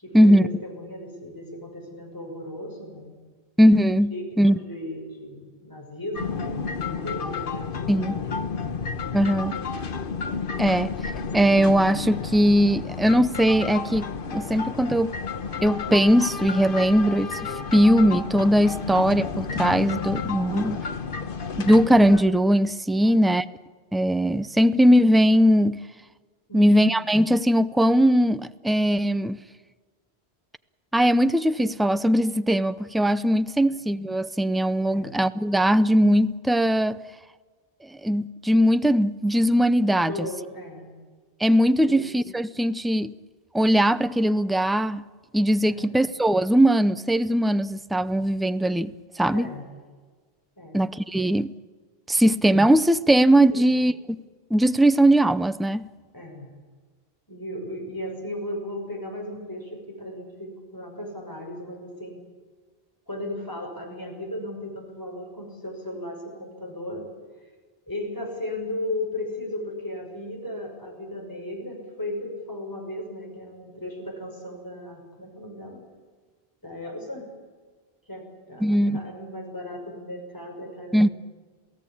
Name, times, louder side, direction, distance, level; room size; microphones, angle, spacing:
voice 1, 0.0-3.2 4.1-8.5 20.5-20.9 23.0-23.4 26.5-26.9 33.6-33.8 34.9-35.2 40.0-41.0 41.8-42.0 45.6-46.0 49.3-49.7 50.6-50.8 52.2-52.3 53.5-53.7 56.1-56.6 57.3-62.2 63.1-67.1 67.9-75.8 76.6-77.3 78.1-81.1, left 1 dB, 20° left, 6.2 m, -36 dB
voice 2, 3.6-4.6 7.9-8.2 9.1-9.5 10.6-10.9 11.3-15.2 15.6-17.4 17.7-20.8 21.6-23.4 23.9-25.8 26.5-29.4 30.9-37.0 38.0-40.1 41.4-43.1 43.5-45.0 45.3-49.5 50.7-51.5 52.1-53.9 54.5-55.9 78.6-79.0 80.9-81.1, equal, ahead, 0.3 m, -20 dB
sound 1, 6.1-22.2, left 5 dB, 60° left, 1.2 m, -31 dB
28.0 x 17.5 x 8.6 m
omnidirectional pair, 1.0 m